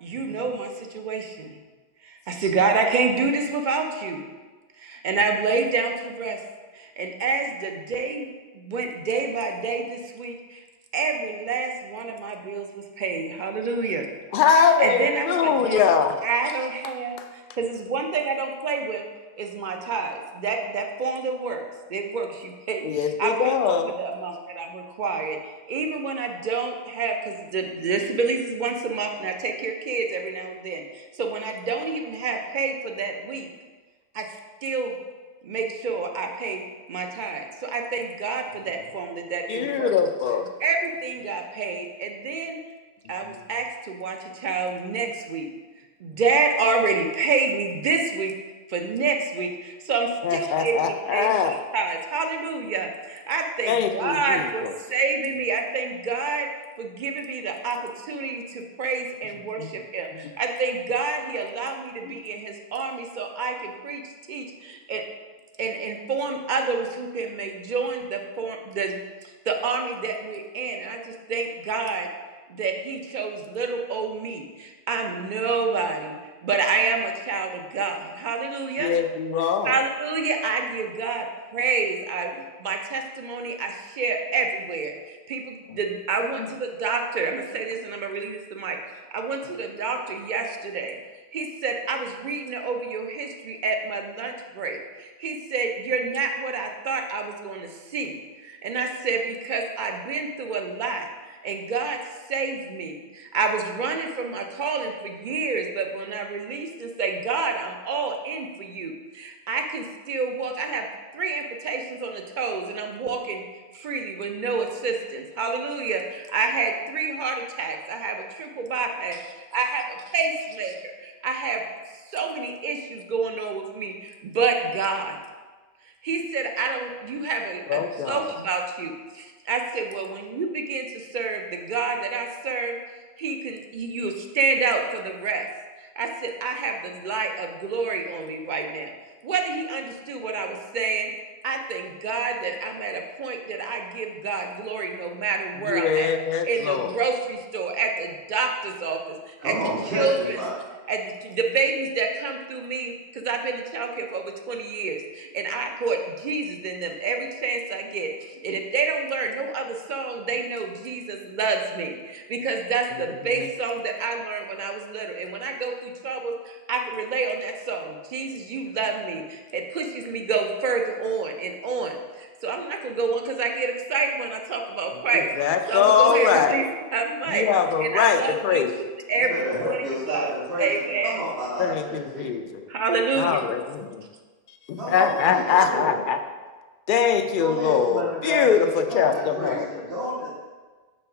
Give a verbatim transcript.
You know my situation. I said, God, I can't do this without you. And I laid down to rest. And as the day went day by day this week, every last one of my bills was paid. Hallelujah. Hallelujah. And then I was like, I don't have, because it's one thing I don't play with is my tithes. That that formula works. It works. You pay. Yes, I pay over the amount that I'm required. Even when I don't have, because the disabilities is once a month and I take care of kids every now and then. So when I don't even have paid for that week, I still make sure I pay my tithes. So I thank God for that formula. That beautiful. Everything got paid. And then I was asked to watch a child next week. Dad already paid me this week for next week, so I'm still able to pay my tithes. Hallelujah. I thank, thank God you, for saving me. I thank God for giving me the opportunity to praise and worship Him. I thank God He allowed me to be in His army so I can preach, teach, and, and inform others who can may join the, form, the, the army that we're in. And I just thank God that He chose little old me. I'm nobody, but I am a child of God. Hallelujah. Yes, hallelujah. I give God praise. I, my testimony I share everywhere. People, the, I went to the doctor. I'm going to say this and I'm going to release the mic. I went to the doctor yesterday. He said, I was reading over your history at my lunch break. He said, you're not what I thought I was going to see. And I said, because I've been through a lot. And God saved me. I was running from my calling for years, but when I released and say, God, I'm all in for you, I can still walk. I have three amputations on the toes, and I'm walking freely with no assistance. Hallelujah. I had three heart attacks. I have a triple bypass. I have a pacemaker. I have so many issues going on with me, but God. He said, I don't, you have a, a flow about you. I said, well, when you begin to serve the God that I serve, He can, you'll stand out for the rest. I said, I have the light of glory on me right now. Whether He understood what I was saying, I thank God that I'm at a point that I give God glory no matter where yes, I'm at. In Lord. The grocery store, at the doctor's office, at oh, the children's, at the, the babies that come through me, because I've been in child care for over twenty years, and I put Jesus in them every chance I get. And if they don't learn no other song, they know Jesus loves me, because that's the base song that I learned when I was little. And when I go through troubles, I can relay on that song. Jesus, you love me. It pushes me go further on and on. So I'm not going to go on because I get excited when I talk about Christ. That's so all right. You have a right to praise. Everybody's life. Amen. Thank you, Jesus. Hallelujah. Thank you, Lord. Beautiful testimony.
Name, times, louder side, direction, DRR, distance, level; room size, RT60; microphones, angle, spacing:
voice 1, 0.0-1.6 2.0-4.2 4.8-6.4 6.7-10.6 10.9-14.1 14.8-15.9 16.2-19.0 19.4-21.6 21.9-22.9 23.2-25.4 25.7-33.5 34.1-34.3 34.6-35.0 35.4-36.6 36.9-39.9 40.6-42.6 43.1-45.5 46.0-48.3 48.7-56.5 56.8-64.0 64.3-65.0 65.6-69.0 69.5-72.1 72.5-76.2 76.4-78.9 79.6-82.3 82.6-91.0 91.3-98.1 98.4-102.0 102.3-110.9 111.1-113.4 113.7-119.2 119.5-119.8 120.1-120.7 121.2-121.6 122.1-125.2 126.0-132.8 133.2-135.5 136.0-138.9 139.2-141.1 141.4-146.1 146.4-149.5 149.9-150.4 150.9-175.3 175.7-176.6 176.9-177.4 177.8-178.6 179.1-179.3 179.6-180.3 180.6-181.2 182.7-183.4, right 4 dB, 50° right, 4 dB, 0.7 m, -28 dB
voice 2, 14.3-16.1 22.8-23.9 39.5-40.5 43.2-43.3 50.2-51.6 53.7-54.7 59.6-59.7 62.0-62.1 78.8-79.8 85.7-85.8 86.4-86.5 127.7-128.2 145.7-146.9 175.4-176.6 177.3-178.8 181.6-182.4 183.2-183.8 184.9-186.2 186.9-189.7, left 7 dB, 60° left, 7 dB, 0.6 m, -22 dB
voice 3, 149.4-150.6 179.1-182.3 184.8-186.0 187.4-190.3, equal, 75° right, -10 dB, 1.7 m, -30 dB
5.4 x 3.4 x 5.7 m, 1.3 s
omnidirectional pair, 1.1 m